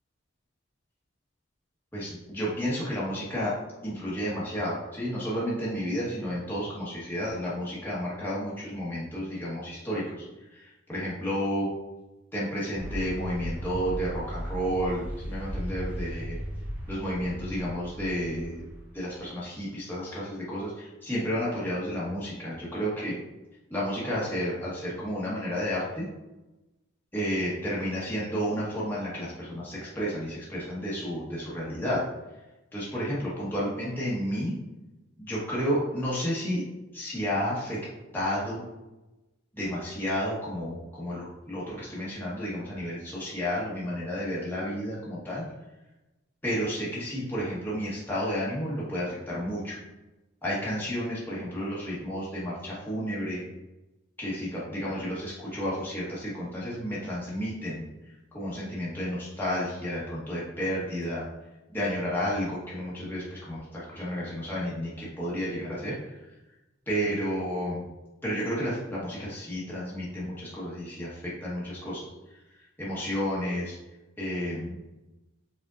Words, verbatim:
Pues yo pienso que la música influye demasiado, ¿sí? No solamente en mi vida, sino en todos como sociedad. La música ha marcado muchos momentos, digamos, históricos. Por ejemplo, ten presente movimientos de rock and roll, si me hago entender, de los movimientos, digamos, de, de las personas hippies, todas esas clases de cosas, siempre van apoyados de la música. Yo creo que la música, al ser, al ser como una manera de arte, eh, termina siendo una forma en la que las personas se expresan y se expresan de su, de su realidad. Entonces, por ejemplo, puntualmente en mí, yo creo, no sé si, si ha afectado demasiado como, como lo, lo otro que estoy mencionando, digamos, a nivel social o mi manera de ver la vida como tal, pero sé que sí, por ejemplo, mi estado de ánimo lo puede afectar mucho. Hay canciones, por ejemplo, los ritmos de marcha fúnebre, que si, digamos, yo los escucho bajo ciertas circunstancias, me transmiten como un sentimiento de nostalgia, de pronto de pérdida, de añorar algo, que uno muchas veces, pues como está escuchando la canción, no sabe ni, ni qué podría llegar a ser, pero, pero yo creo que la, la música sí transmite muchas cosas y sí afecta muchas cosas, emociones, eh,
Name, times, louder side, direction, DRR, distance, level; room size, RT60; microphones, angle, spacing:
voice 1, 1.9-3.5 3.8-10.2 10.5-11.7 12.3-16.4 16.9-18.6 18.9-23.1 23.7-26.0 27.1-32.0 32.7-34.5 35.2-36.6 36.9-37.9 38.1-38.6 39.5-45.4 46.4-49.8 50.4-53.4 54.2-61.2 61.7-66.2 66.9-67.8 68.2-72.0 72.3-73.7 74.2-74.8, equal, 10° left, -7 dB, 1.2 m, -31 dB
sound 1, 12.8-19.2, equal, 10° right, 0.5 m, -37 dB
5.0 x 4.3 x 2.5 m, 1.0 s
head